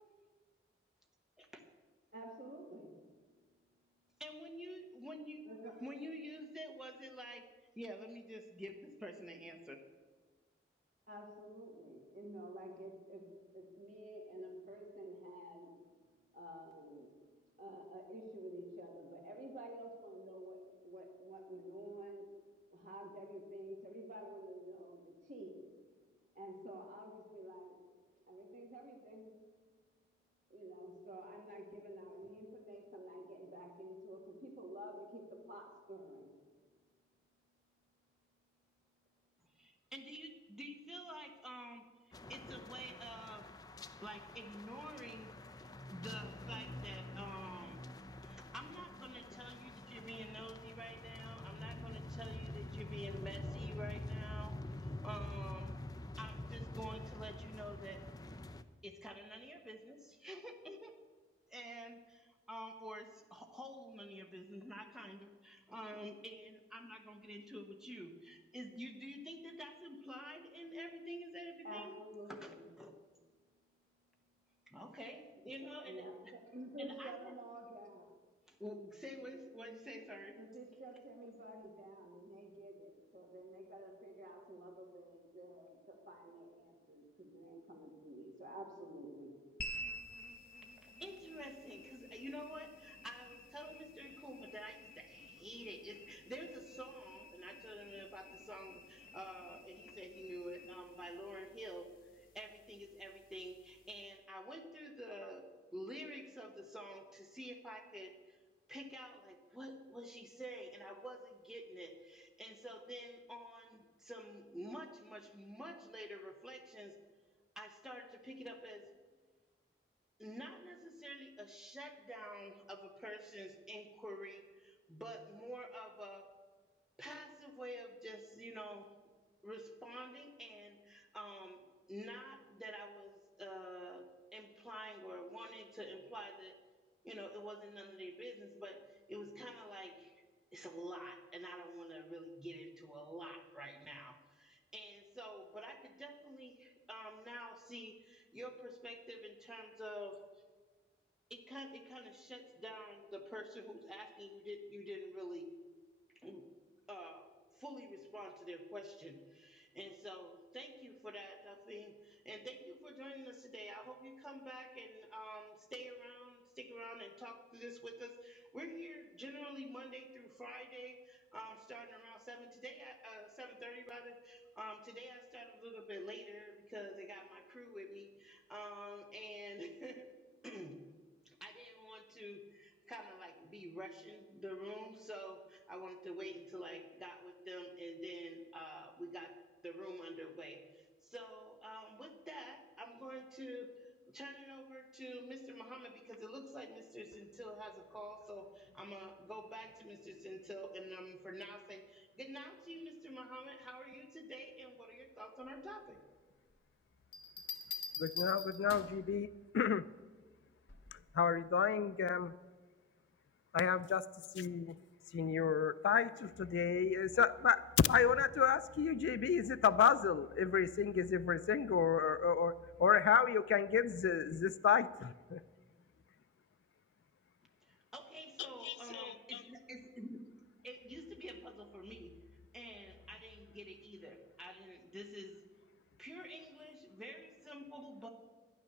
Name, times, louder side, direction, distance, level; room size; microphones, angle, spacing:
voice 1, 2.1-3.0 5.4-5.7 11.1-13.3 13.5-15.7 16.3-17.2 17.6-22.3 22.7-25.6 26.3-27.8 28.3-29.3 30.5-36.3 71.6-72.7 75.9-76.1 76.5-78.0 80.4-89.9, right 1 dB, 45° right, 2.2 m, -51 dB
voice 2, 4.2-5.4 5.8-7.4 7.8-9.8 39.6-43.5 44.0-45.3 45.9-47.8 48.2-55.8 56.2-58.0 58.8-61.0 61.5-72.0 72.3-73.0 74.7-76.3 76.8-77.3 78.5-80.4 90.8-108.4 108.7-117.0 117.6-118.9 120.2-126.3 127.0-129.0 129.4-136.7 137.0-140.2 140.5-150.3 151.3-155.5 156.1-156.5 156.9-180.2 180.4-180.9 181.2-189.4 189.6-206.0 227.6-230.3 230.6-232.1 232.5-235.4 236.0-238.1, equal, 5° right, 0.9 m, -49 dB
sound 1, 42.1-58.6, left 1 dB, 20° left, 0.4 m, -47 dB
sound 2, 89.6-104.2, equal, 50° left, 0.9 m, -53 dB
Bell, 207.1-209.1 210.7-211.0, left 5 dB, 70° left, 1.6 m, -43 dB
voice 3, 208.0-209.3 209.5-209.8 210.9-212.3 213.5-214.1 214.3-214.8 215.1-225.4 228.4-229.4, left 7 dB, 85° left, 0.3 m, -31 dB
12.0 x 10.5 x 6.7 m
head